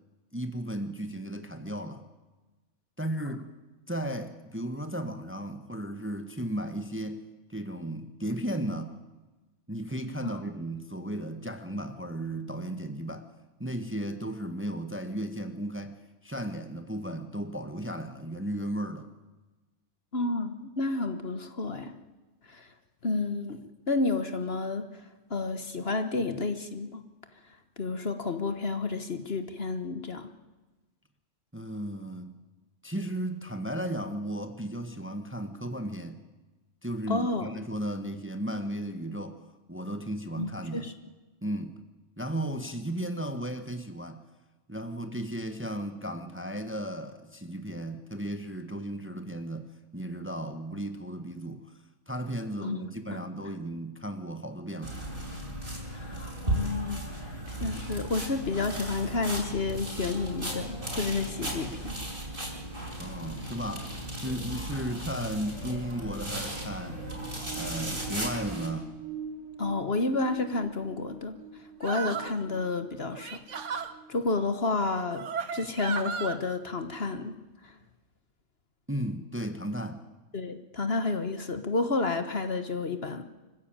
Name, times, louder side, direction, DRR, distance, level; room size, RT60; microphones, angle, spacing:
voice 1, 0.3-2.0 3.0-3.5 3.9-7.2 7.5-9.0 9.7-13.3 13.6-19.1 31.5-32.4 32.8-36.2 36.8-39.4 39.7-40.9 41.4-41.8 42.2-44.2 44.7-51.7 52.1-55.0 63.0-67.0 67.6-68.9 78.9-80.0, right 1 dB, 10° right, 8 dB, 1.3 m, -35 dB
voice 2, 20.1-21.9 22.5-22.7 23.0-23.6 23.9-24.9 25.3-27.0 27.8-30.3 37.1-37.5 40.4-40.9 52.6-52.9 55.9-57.0 57.5-61.9 69.6-71.4 71.8-73.4 73.7-77.3 77.6-77.7 80.3-83.2, left 3 dB, 45° left, 9 dB, 1.6 m, -30 dB
sound 1, 54.8-68.7, right 1 dB, 40° right, 5.5 m, -36 dB
sound 2, 66.7-74.3, right 6 dB, 75° right, 6.4 m, -44 dB
sound 3, 71.8-72.4 73.1-73.9 74.8-76.4, right 6 dB, 60° right, 1.5 m, -35 dB
25.5 x 15.0 x 8.9 m, 1.2 s
omnidirectional pair, 1.5 m